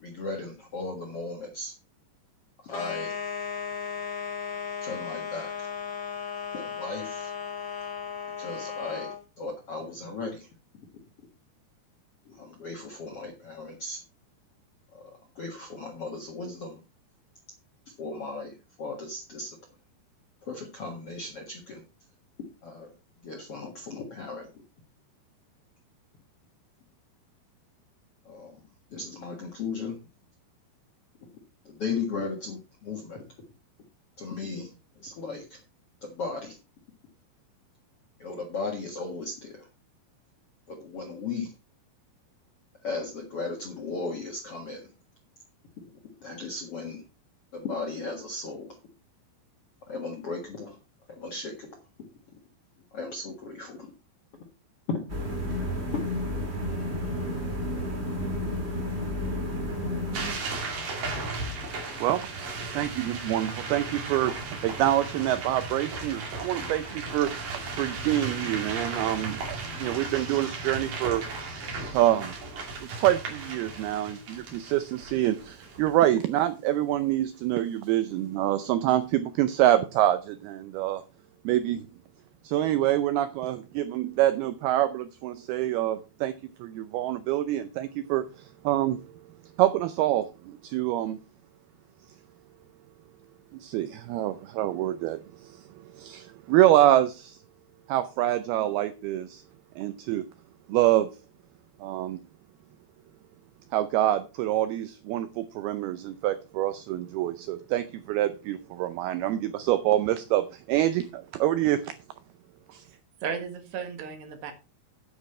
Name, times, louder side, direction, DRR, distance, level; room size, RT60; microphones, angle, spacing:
voice 1, 0.0-1.7 2.6-3.1 4.8-5.7 6.5-7.3 8.4-10.5 12.2-14.0 14.9-16.8 17.8-19.6 20.4-21.8 22.6-22.9 23.2-24.5 28.2-28.6 28.9-30.0 31.2-31.3 31.6-33.4 34.2-35.6 36.0-36.6 38.2-39.7 40.7-41.5 42.8-44.9 46.2-47.0 47.5-48.8 49.9-50.8 51.1-52.1 52.9-53.9 54.9-55.2, left 3 dB, 55° left, 1 dB, 1.6 m, -36 dB
sound 1, 2.7-9.2, left 6 dB, 85° left, 1.0 m, -35 dB
sound 2, 55.1-60.3, left 1 dB, 30° right, 1.3 m, -31 dB
sound 3, 60.1-76.1, right 3 dB, 50° right, 3.8 m, -36 dB
voice 2, 62.0-62.3 62.7-72.4 72.8-81.0 81.4-81.9 82.4-86.3 86.6-89.1 89.6-91.2 93.6-97.4 97.9-99.4 99.8-100.3 100.7-101.1 101.8-102.2 103.7-111.9 112.7-112.8, right 13 dB, 85° right, 12 dB, 2.2 m, -26 dB
voice 3, 112.9-114.5, right 6 dB, 70° right, 6 dB, 3.6 m, -35 dB
9.6 x 8.9 x 4.4 m, 0.29 s
omnidirectional pair, 5.3 m